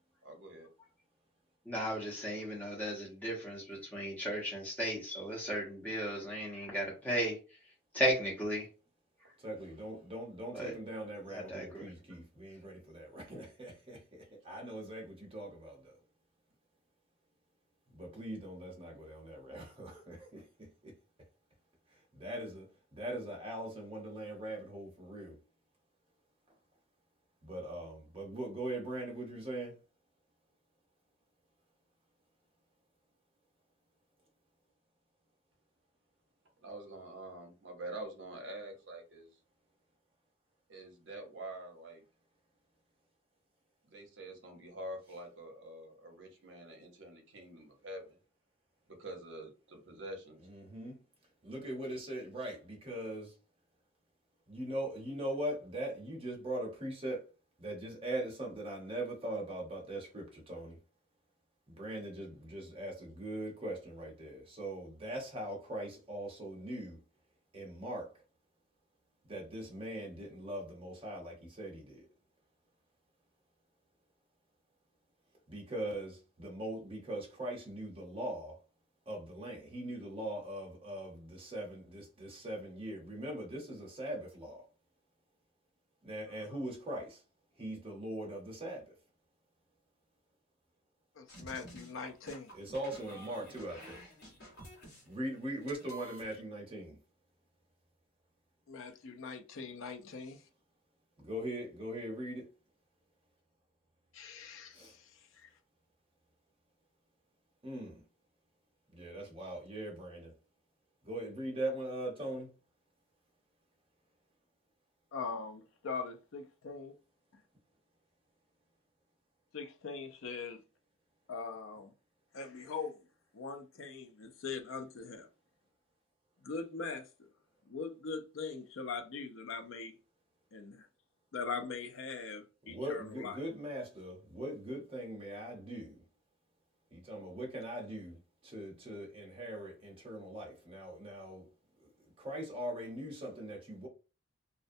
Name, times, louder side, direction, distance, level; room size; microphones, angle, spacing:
voice 1, 0.2-0.7 36.6-39.3 40.7-42.0 43.8-48.2 48.9-50.4, right 1 dB, 65° right, 0.7 m, -46 dB
voice 2, 1.7-7.4 7.9-8.7 10.5-10.7 11.3-11.9, equal, 10° left, 0.7 m, -35 dB
voice 3, 9.4-16.0 17.9-20.9 21.9-25.4 27.4-29.8 50.5-51.0 51.4-53.4 54.5-57.3 57.6-60.8 61.7-67.0 67.5-68.1 69.3-72.1 75.5-78.6 79.1-84.6 86.0-87.2 87.6-88.9 92.5-94.0 95.1-97.0 101.2-102.5 104.7-104.9 107.6-108.0 108.9-110.3 111.0-112.5 132.6-136.0 136.9-141.5 141.8-143.9, right 1 dB, 25° right, 0.8 m, -41 dB
voice 4, 91.2-92.5 98.7-100.4 104.1-105.5 115.1-116.9 119.5-120.6 121.3-121.9 122.3-123.0 123.3-125.3 126.4-127.0 127.7-129.9 130.5-130.9 131.3-133.4, left 4 dB, 75° left, 0.5 m, -41 dB
sound 1, 91.3-96.3, right 1 dB, 55° left, 1.3 m, -51 dB
2.4 x 2.1 x 2.6 m
head